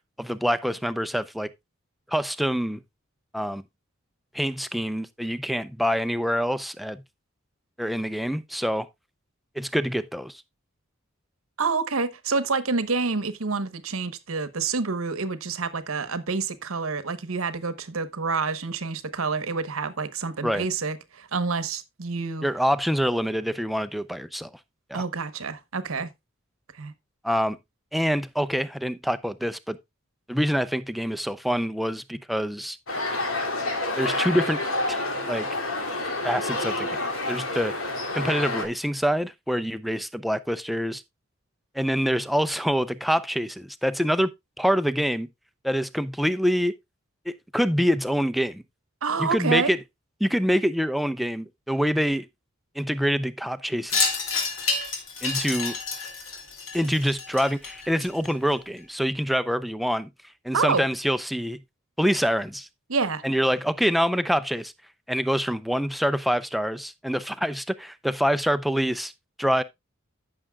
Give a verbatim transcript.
of the Blacklist members have like custom um, paint schemes that you can't buy anywhere else at or in the game. So it's good to get those. Oh, okay. So it's like in the game, if you wanted to change the the Subaru, it would just have like a, a basic color. Like if you had to go to the garage and change the color, it would have like something Right. basic, unless you. Your options are limited if you want to do it by yourself. Yeah. Oh, gotcha. Okay. Okay. Um, and okay, I didn't talk about this, but the reason I think the game is so fun was because there's two different like facets of the game. There's the competitive racing side where you race the Blacklisters, and then there's also the cop chases. That's another part of the game that is completely. It could be its own game. Oh, you could make okay. it. You could make it your own game. The way they integrated the cop chases into into just driving, and it's an open world game, so you can drive wherever you want. And Oh, sometimes you'll see police sirens, yeah. and you're like, okay, now I'm gonna cop chase, and it goes from one star to five stars, and the five star the five star police drive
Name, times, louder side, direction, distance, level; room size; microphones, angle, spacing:
voice 1, 0.2-1.5 2.1-2.8 3.3-3.6 4.3-7.0 7.8-8.9 9.6-10.4 20.4-20.7 22.4-24.5 24.9-25.0 27.2-27.6 27.9-29.8 30.3-32.8 34.0-34.6 34.9-35.5 36.2-37.0 37.3-37.7 38.1-41.0 41.7-44.3 44.6-45.3 45.6-46.7 47.3-48.6 49.2-49.8 50.2-52.3 52.8-54.0 55.2-55.8 56.7-60.1 60.4-61.6 62.0-62.7 63.2-64.7 65.1-69.1 69.4-69.6, equal, ahead, 0.5 m, -25 dB
voice 2, 11.6-22.5 24.9-26.1 26.7-26.9 49.0-49.7 60.5-60.8 62.9-63.2, right 4 dB, 85° right, 1.1 m, -28 dB
sound 1, 32.9-38.7, left 2 dB, 85° left, 2.7 m, -28 dB
Wind chime, 53.9-58.5, left 4 dB, 70° left, 2.8 m, -29 dB
14.5 x 6.5 x 2.3 m
head